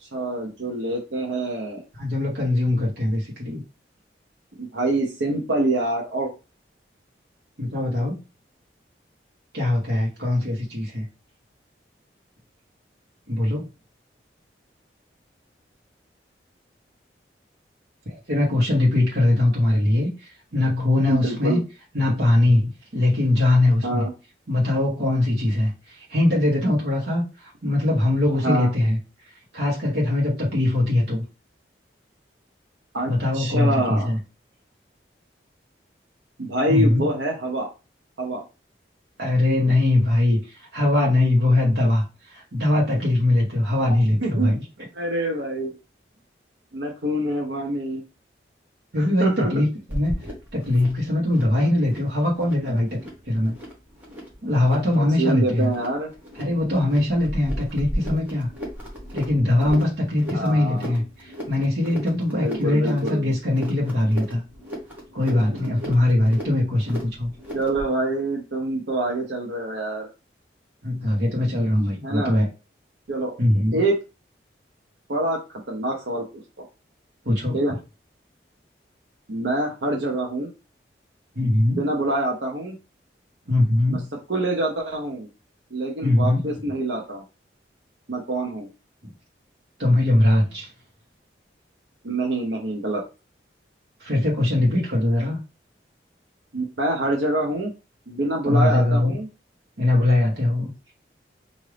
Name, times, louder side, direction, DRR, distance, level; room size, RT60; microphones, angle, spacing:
voice 1, 0.0-1.8 4.6-6.3 21.1-21.6 23.8-24.1 28.4-28.7 32.9-34.1 36.4-37.7 38.2-38.4 44.2-44.6 44.9-45.8 46.7-48.0 49.0-49.6 55.0-56.1 60.3-61.0 62.3-63.3 65.5-66.0 67.5-70.1 72.0-72.3 73.1-73.4 73.7-74.0 75.1-76.2 76.6-76.7 77.5-77.7 79.3-80.5 81.7-82.8 83.9-84.0 84.3-85.3 85.7-87.2 88.1-88.7 92.0-93.0 96.5-97.7 98.1-99.3, right 1 dB, 90° right, 0 dB, 0.8 m, -26 dB
voice 2, 2.0-3.6 7.6-8.2 9.5-11.0 13.3-13.6 18.1-21.6 21.9-24.0 24.5-29.0 29.5-31.2 33.1-34.2 36.7-37.1 39.2-44.6 48.9-50.2 50.5-53.0 53.2-53.5 54.4-55.7 56.4-58.5 59.1-64.4 65.1-67.3 70.8-72.5 73.4-73.8 77.2-77.6 81.3-81.8 83.5-84.1 86.0-86.4 89.8-90.7 94.0-95.4 98.4-99.2 99.8-100.7, left 1 dB, 65° right, -4 dB, 1.2 m, -21 dB
sound 1, 49.9-67.9, equal, 10° right, 1.2 m, -37 dB
4.9 x 2.6 x 3.3 m, 0.30 s
head